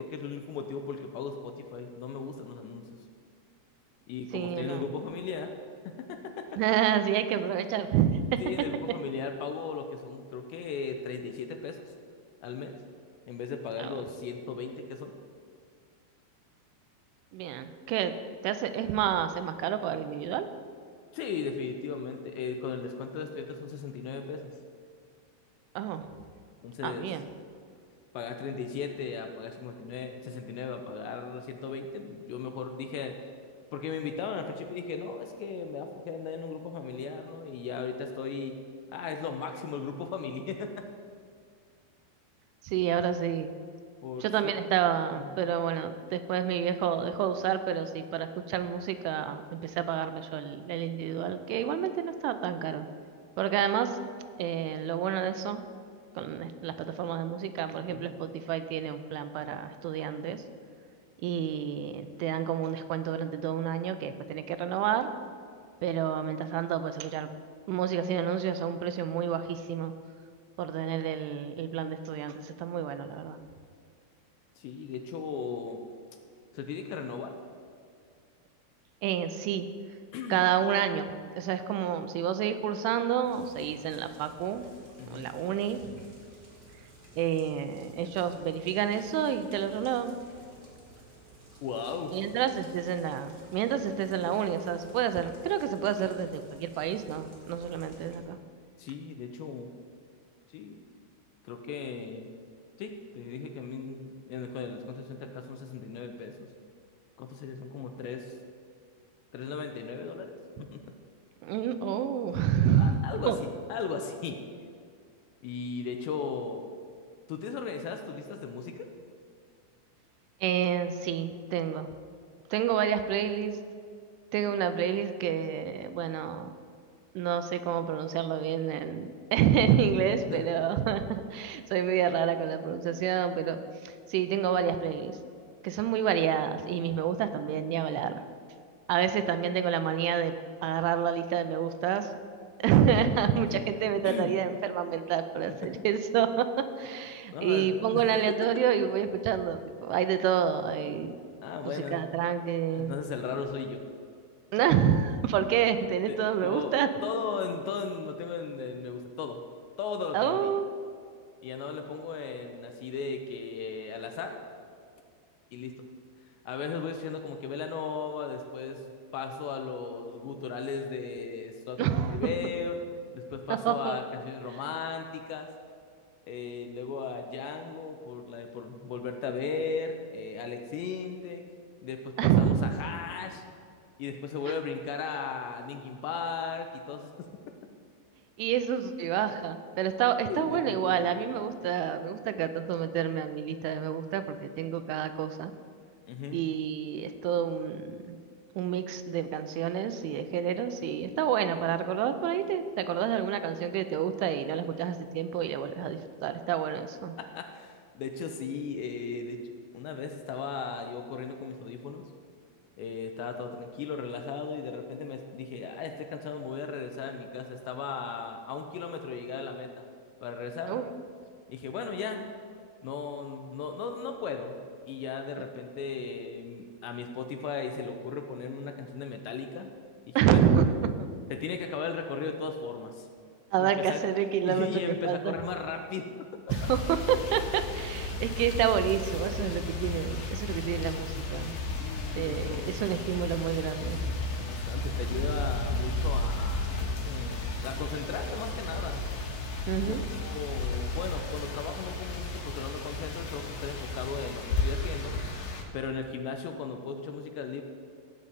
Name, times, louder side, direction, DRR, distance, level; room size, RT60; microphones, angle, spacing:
voice 1, 0.0-2.8 4.1-5.5 5.9-6.3 8.4-11.8 12.4-12.8 13.3-15.1 21.1-24.5 26.6-27.1 28.1-33.2 33.7-38.6 38.9-40.9 44.0-44.5 45.2-45.3 57.9-58.2 74.6-75.8 76.5-77.4 80.1-80.4 85.0-85.3 91.6-92.2 98.8-99.7 100.5-100.8 101.4-102.3 102.8-106.5 107.2-108.4 109.3-110.8 112.8-114.4 115.4-116.6 117.3-118.9 130.3-130.5 143.3-143.6 144.0-144.3 145.8-145.9 147.3-148.4 151.4-152.1 152.7-153.8 156.1-156.7 157.0-159.4 159.8-160.5 161.4-164.4 165.5-165.9 166.5-172.8 173.2-175.5 176.3-181.4 181.8-183.4 184.0-187.1 190.3-191.2 196.1-196.4 207.2-209.4 209.7-212.1 212.8-219.8 220.2-220.8 221.5-222.3 222.8-224.6 224.9-229.7 230.0-230.4 231.3-233.1 233.6-234.0 234.5-236.1 241.8-242.9 244.4-249.0 249.8-255.2 255.7-257.6, left 5 dB, 80° left, 6 dB, 2.7 m, -36 dB
voice 2, 4.3-4.8 6.6-8.4 13.8-13.9 17.3-18.1 18.4-20.5 25.8-26.1 26.8-27.3 42.6-43.5 44.2-52.9 53.4-53.9 54.4-55.6 56.2-60.4 61.2-65.1 65.8-67.3 67.7-69.9 70.6-73.4 79.0-79.7 80.3-81.1 81.4-84.6 85.1-85.8 87.2-90.1 92.1-98.4 111.4-113.0 113.3-113.4 120.4-121.9 122.5-123.6 124.3-126.5 127.2-135.2 135.6-138.2 138.9-140.3 140.6-142.1 142.6-146.4 146.8-151.2 151.7-152.9 154.5-156.9 160.1-160.7 171.8-172.3 173.5-174.0 182.2-182.7 188.4-195.5 196.3-198.2 198.6-207.1 220.7-220.8 230.2-230.9 233.5-234.7 235.0-235.3 236.6-241.5 242.2-244.0 249.7-250.0, right 9 dB, 90° right, 10 dB, 3.1 m, -29 dB
sound 1, 83.2-98.2, right 1 dB, 40° right, 1.0 m, -54 dB
sound 2, 236.5-255.6, left 2 dB, 60° left, 2.6 m, -33 dB
16.0 x 5.4 x 8.3 m, 2.2 s
omnidirectional pair, 5.5 m